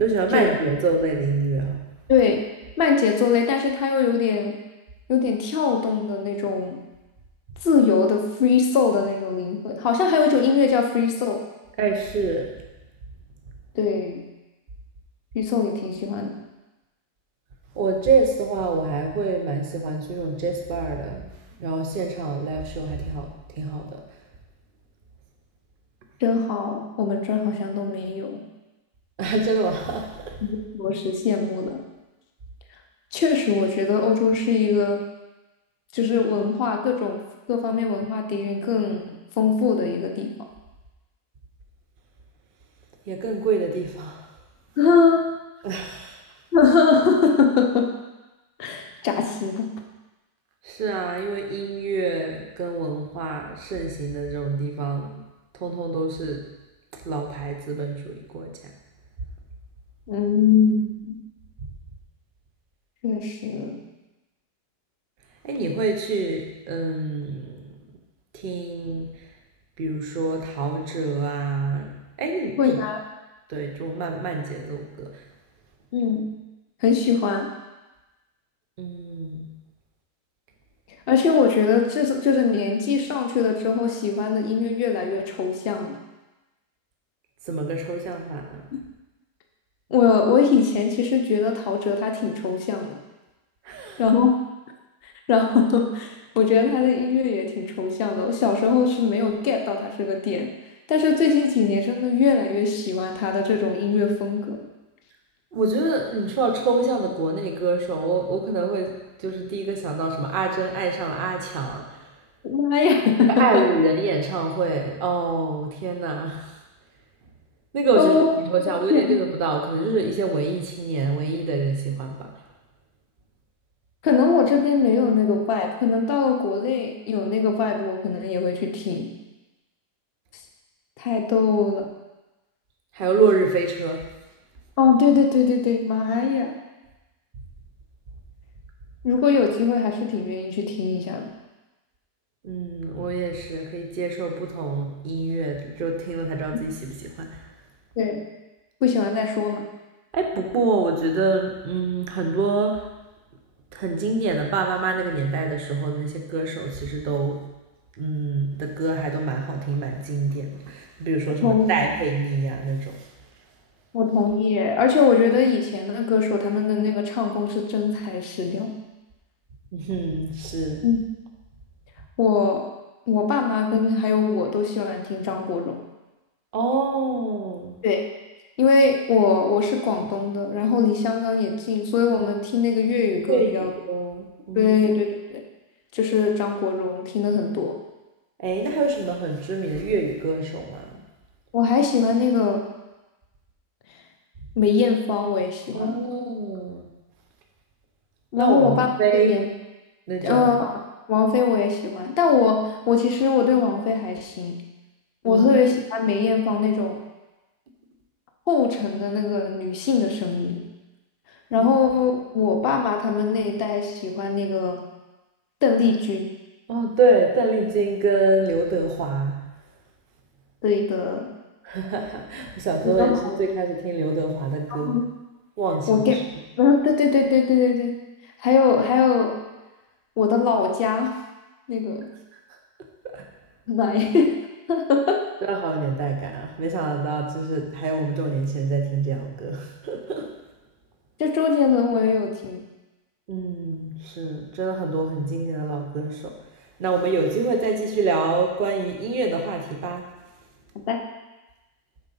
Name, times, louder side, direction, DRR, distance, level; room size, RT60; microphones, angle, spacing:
voice 1, 0.0-1.9 11.8-12.5 17.7-21.3 21.6-24.0 29.2-30.4 43.1-44.3 45.6-46.2 50.6-55.2 55.6-56.5 56.9-58.5 61.6-61.7 65.4-67.7 68.3-69.1 69.8-72.8 73.5-75.2 78.8-79.5 87.5-88.7 93.6-94.0 105.5-112.1 113.3-116.6 117.7-122.3 132.9-134.1 142.4-147.4 150.1-152.9 153.7-157.5 158.0-163.0 169.7-170.9 176.5-177.8 183.3-184.7 188.4-191.0 195.7-196.9 198.4-199.4 200.1-200.5 205.2-205.5 211.6-211.7 216.7-219.4 221.6-225.0 225.6-226.2 233.0-233.3 235.5-240.3 243.3-246.4 246.8-250.1, right 3 dB, 45° right, 3 dB, 0.7 m, -25 dB
voice 2, 2.1-2.5 2.8-4.6 5.1-6.8 7.6-11.4 13.7-14.3 15.3-16.4 26.2-28.4 30.5-31.8 33.1-35.0 35.9-37.2 37.5-40.3 44.8-45.3 46.5-47.9 48.6-49.7 60.1-61.2 63.0-63.8 72.6-73.0 75.9-76.3 76.8-77.5 81.1-86.0 88.7-88.8 89.9-93.0 94.0-94.3 95.3-100.5 100.9-104.6 112.4-113.7 118.0-118.3 118.9-119.2 124.0-129.1 131.0-131.8 134.8-136.5 139.0-141.3 148.0-148.2 148.8-149.6 161.4-161.7 163.9-168.7 170.8-171.0 172.2-172.6 173.1-175.8 177.8-178.0 178.6-183.7 184.6-185.4 185.9-187.8 191.5-192.6 194.6-196.0 198.3-198.9 199.2-199.5 200.2-200.7 201.1-204.6 205.2-207.0 208.5-210.7 211.5-214.9 215.6-216.3 220.6-221.3 222.8-223.4 224.8-225.0 225.9-226.2 226.6-228.0 228.4-229.3 230.2-231.1 231.7-232.1 233.7-235.2 241.2-242.6 250.9-251.0, left 6 dB, 50° left, 4 dB, 0.7 m, -21 dB
8.4 x 3.9 x 5.4 m, 1.1 s
omnidirectional pair, 1.8 m